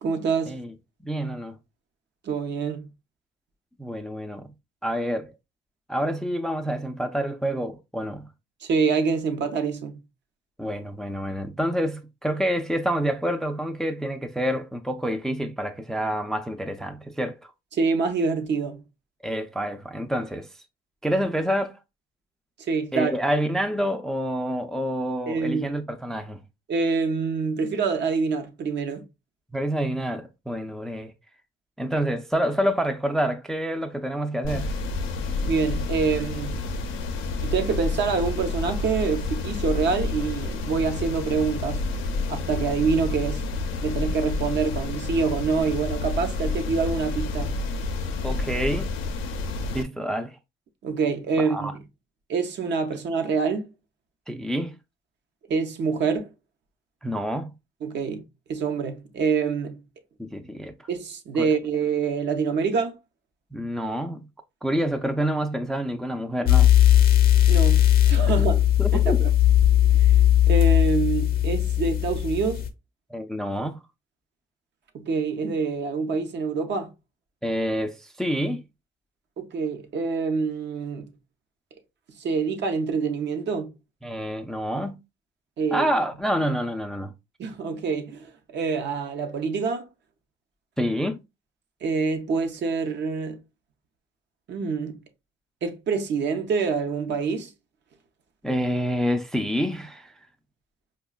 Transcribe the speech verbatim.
¿Cómo estás? Eh, bien o no. ¿Todo bien? Bueno, bueno. A ver, ahora sí vamos a desempatar el juego o no. Sí, hay que desempatar eso. Bueno, bueno, bueno. Entonces, creo que sí estamos de acuerdo con que tiene que ser un poco difícil para que sea más interesante, ¿cierto? Sí, más divertido. Epa, epa. Entonces, ¿quieres empezar Sí, eh, dale. adivinando o, o Em, eligiendo el personaje? em, prefiero adivinar primero. ¿Quieres adivinar? Bueno, bre. Entonces, solo, solo para recordar, ¿qué es lo que tenemos que hacer? Bien. em, tienes que pensar algún personaje ficticio, real, y voy haciendo preguntas hasta que adivino qué es. Le tenés que responder con sí o con no, y bueno, capaz ya te pido alguna pista. Ok, listo, dale. Ok. Va. em, ¿es una persona real? Sí, ¿Es mujer? no. Ok, es hombre. Em, Sí, sí, sí, epa. ¿es de Latinoamérica? No, curioso, creo que no hemos pensado en ninguna mujer, ¿no? No. Es la próxima. Em, ¿es de Estados Unidos? Eh, no, Ok. ¿Es de algún país en Europa? eh, sí, Ok. em, ¿se dedica al entretenimiento? eh, no. Eh, Ah, no, no, no, no, no, no, no. ok. Eh, ¿a la política? Sí, Eh, puede ser... mm, ¿es presidente de algún país? eh, sí,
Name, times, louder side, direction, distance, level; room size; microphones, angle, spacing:
voice 1, 0.0-0.5 2.2-2.9 8.6-10.0 17.7-18.8 22.7-23.1 25.3-25.7 26.7-29.1 35.4-36.6 37.4-41.8 42.3-43.5 43.8-47.5 50.8-51.8 52.3-53.6 55.5-56.3 57.8-58.2 58.5-59.7 60.9-63.0 67.5-67.8 68.1-68.6 68.9-69.3 69.9-70.2 70.5-72.6 74.9-76.9 79.4-81.1 82.2-83.7 85.6-85.9 87.4-89.9 91.8-93.4 94.5-95.0 95.6-97.5, right 5 dB, 65° right, 0.7 m, -26 dB
voice 2, 1.0-1.6 3.8-4.5 4.8-5.3 5.9-8.3 10.6-17.5 19.2-20.5 21.0-21.8 22.9-26.4 29.5-31.1 31.8-34.7 48.2-48.9 49.7-50.4 51.5-51.7 54.3-54.7 57.0-57.5 60.2-60.7 61.4-61.5 63.5-64.3 64.6-66.7 68.8-69.2 73.1-73.8 77.4-78.6 84.0-85.0 85.7-87.1 90.8-91.2 98.4-100.1, equal, ahead, 0.3 m, -27 dB
sound 1, 34.4-49.8, left 3 dB, 90° left, 0.5 m, -29 dB
sound 2, 66.4-72.7, left 12 dB, 50° left, 0.6 m, -18 dB
4.8 x 2.2 x 2.2 m
cardioid pair, 90°, 20 cm